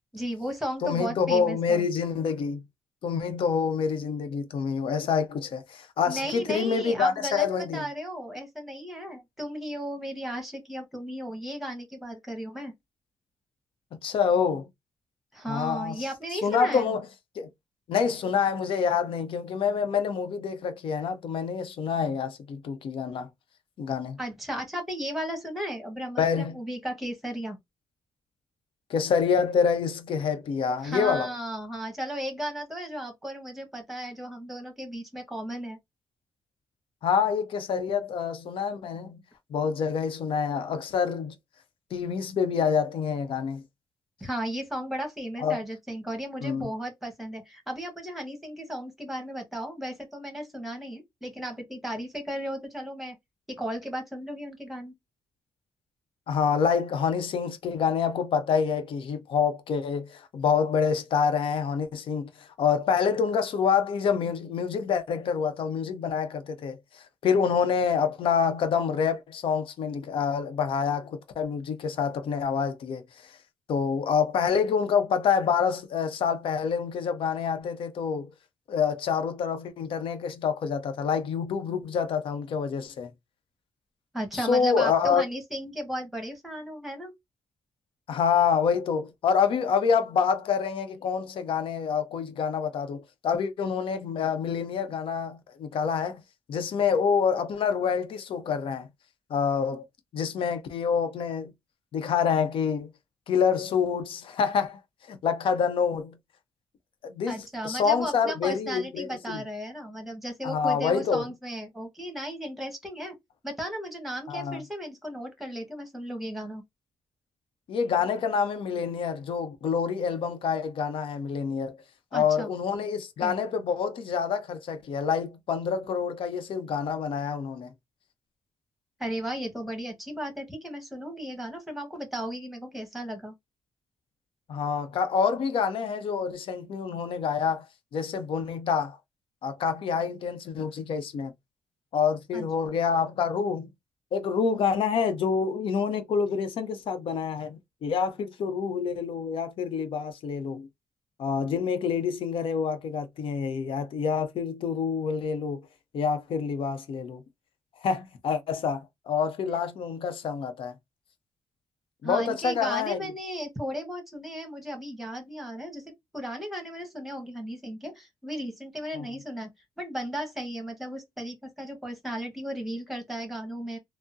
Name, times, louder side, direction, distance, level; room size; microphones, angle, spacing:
voice 1, 0.1-1.9 6.1-12.7 15.3-17.0 24.2-27.6 30.8-35.8 44.2-53.2 53.5-54.9 84.1-87.1 107.3-113.2 113.4-116.6 122.1-122.5 123.2-123.3 129.0-133.3 142.3-142.5 162.0-169.5 169.8-173.8, equal, ahead, 1.4 m, -35 dB
voice 2, 0.8-2.6 3.0-7.9 13.9-14.7 15.5-16.0 16.4-17.0 17.3-17.5 17.9-23.3 23.8-24.2 26.2-26.6 28.9-31.3 37.0-39.2 39.5-41.3 41.9-43.6 45.4-45.6 46.4-46.7 56.3-73.4 73.7-78.3 78.7-83.1 84.3-85.2 88.1-96.2 96.5-98.9 99.3-99.9 100.1-101.5 101.9-102.9 103.3-104.8 105.1-106.2 107.0-109.4 110.4-111.2 114.3-114.6 117.7-121.7 122.1-127.7 134.5-137.7 137.9-139.0 139.4-141.3 141.9-143.7 144.1-150.7 151.2-155.6 155.9-157.2 157.8-160.7 162.0-163.0 168.9-169.1, left 6 dB, 70° left, 0.7 m, -27 dB
3.5 x 2.0 x 2.7 m
cardioid pair, 95°, 9 cm